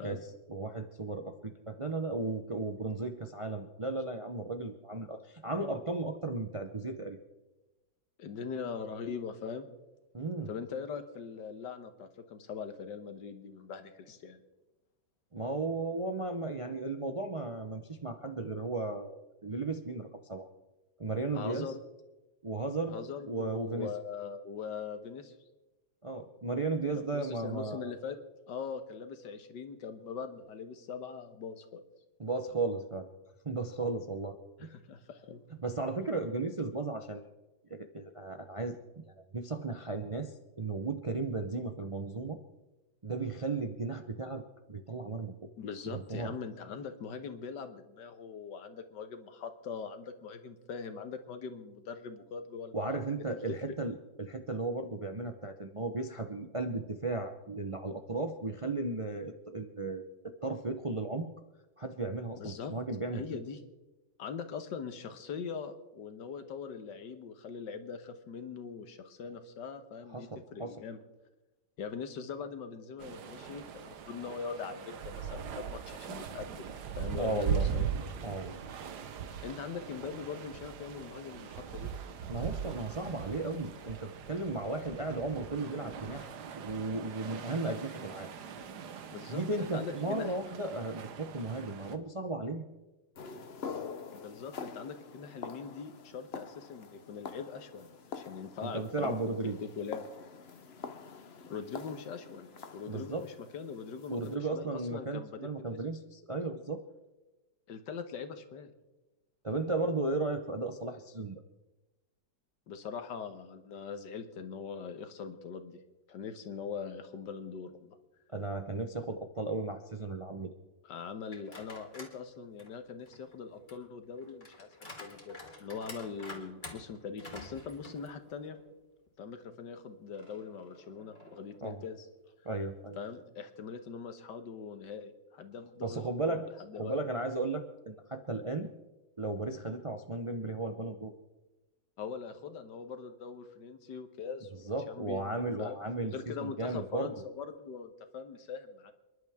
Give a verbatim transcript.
كاس وواحد سوبر افريقيا، لا لا لا، وك- وبرونزيه كاس عالم. لا لا لا يا عم، الراجل عامل عامل ارقام اكتر من بتاعت جوزيه تقريبا. الدنيا رهيبة فاهم. امم. طب انت ايه رأيك في اللعنة بتاعت رقم سبعة اللي في ريال مدريد دي من بعد كريستيانو؟ ما هو هو ما ما- يعني الموضوع ما ما مشيش مع حد غير هو. اللي لبس مين رقم سبعه؟ ماريانو هازارد. دياز وهازارد هازارد و- و... وفينيسيوس. وفينيسيوس. اه ماريانو دياز ده ده ما فينيسيوس ما الموسم اللي فات اه كان لابس عشرين، كان مبدع عليه بالسبعة باظ خالص. باظ خالص فعلا. باظ خالص والله. فاهم. بس على فكره فينيسيوس باظ عشان انا أنا عايز، يعني نفسي اقنع الناس ان وجود كريم بنزيما في المنظومه ده بيخلي الجناح بتاعك بيطلع مرمى فوق. بالظبط يا جبار. عم، انت عندك مهاجم بيلعب بدماغه، وعندك مهاجم محطة، عندك مهاجم فاهم، عندك مهاجم مدرب وقائد جوه الملعب، وعارف الحاجات دي انت بتفرق. الحته الحته اللي هو برضه بيعملها بتاعت ان هو بيسحب قلب الدفاع اللي على الاطراف ويخلي ال- الط- ال- الطرف يدخل للعمق. محدش بيعملها اصلا، مفيش مهاجم بالظبط بيعمل هي كده. دي. عندك اصلا الشخصية، وان هو يطور اللعيب ويخلي اللعيب ده يخاف منه، والشخصية نفسها فاهم دي حصل تفرق حصل. جامد. يعني فينيسيوس ده بعد ما بنزيما مشي كان المفروض ان هو يقعد على الدكة مثلا كام ماتش عشان يتأقلم فاهم، اه وياخد والله. فرصة. اه. انت عندك امبابي برضه مش عارف يعمل المهاجم المحطة دي. ما هو اصلا ما صعب عليه قوي. انت بتتكلم مع واحد قاعد عمره كله بيلعب جناح و- ومن اهم اجنحه العالم. جيت بالظبط انت انت عندك مره الجناح. واحده اه، بتحط مهاجم، ما برضه صعب عليه. بالظبط انت عندك الجناح اليمين دي شرط اساسي ان يكون اللعيب اشول عشان انت ينفعك فاهم بتلعب في برودريجو. التكتيك ولعب. رودريجو مش اشول، ورودريجو بالظبط. مش مكانه، رودريجو من ضمن ورودريجو الشمال اصلا اصلا مكان كان بديل شمال مكان فينيسيوس. فينيسيوس، ايوه بالظبط. الثلاث لعيبه شمال. طب انت برضه ايه رايك في اداء صلاح السيزون ده؟ بصراحه انا زعلت ان هو يخسر البطولات دي، كان نفسي ان هو ياخد بالون دور والله. انا كان نفسي اخد ابطال قوي مع السيزون اللي عامله ده. عمل، انا قلت اصلا يعني انا كان نفسي ياخد الابطال والدوري ومش عايز حاجه تاني بجد، ان هو عمل موسم تاريخي. بس انت تبص الناحيه التانيه، انت عندك رافينيا ياخد دوري مع برشلونه وقضيه اه. ممتاز. ايوه ايوه. فاهم احتماليه ان هم يصعدوا نهائي، هداف بس دوري خد الابطال بالك لحد خد بالك، دلوقتي. انا عايز اقول لك ان حتى الان لو باريس خدتها عثمان ديمبلي هو البالون دور. هو اللي هياخدها، ان هو برضه دوري فرنسي وكاس بالظبط. وتشامبيون وعامل فاهم. وعامل وغير كده سيزون منتخب جامد برضه. فرنسا برضه انت فاهم مساهم معاه.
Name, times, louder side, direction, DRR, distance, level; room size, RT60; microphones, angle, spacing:
voice 1, 0.0-7.2 10.1-10.5 15.3-20.5 21.0-21.7 22.4-23.0 23.3-23.9 26.0-27.9 32.2-33.1 33.4-34.7 35.6-37.2 37.7-42.4 43.0-44.4 44.7-45.5 45.9-46.3 52.7-60.1 60.4-61.3 61.8-63.4 70.1-70.8 77.2-77.7 78.2-78.6 82.3-86.3 86.6-88.3 89.3-92.7 98.6-99.6 102.9-103.3 104.1-106.8 109.4-111.4 118.3-120.5 131.6-131.8 132.4-133.0 135.8-136.5 136.8-138.7 139.2-141.1 144.7-147.1, right 3 dB, 40° right, 5 dB, 0.4 m, -35 dB
voice 2, 8.2-9.7 10.5-14.4 21.3-21.8 22.9-25.4 26.9-28.2 28.5-31.8 34.6-35.4 45.6-53.0 53.5-53.6 62.4-62.7 63.1-63.6 64.2-71.0 71.8-76.7 76.9-77.9 79.4-81.9 89.1-90.3 94.1-99.2 99.6-100.1 101.5-102.5 102.7-105.8 107.7-108.7 112.7-115.8 116.1-118.0 120.8-128.6 129.2-132.1 133.0-137.0 142.0-145.8 146.1-148.9, left 6 dB, 75° left, 8 dB, 1.8 m, -42 dB
Sea recorded from Seashore (far), 73.0-92.0, right 7 dB, 65° right, 1.5 m, -40 dB
sound 1, 93.2-104.4, left 5 dB, 45° left, 0.9 m, -46 dB
Wooden door unlocking with a key, 121.3-122.2 122.6-128.7 129.1-129.2 130.1-131.6, left 2 dB, 25° left, 2.3 m, -50 dB
28.5 x 11.0 x 3.6 m, 1.1 s
omnidirectional pair, 1.9 m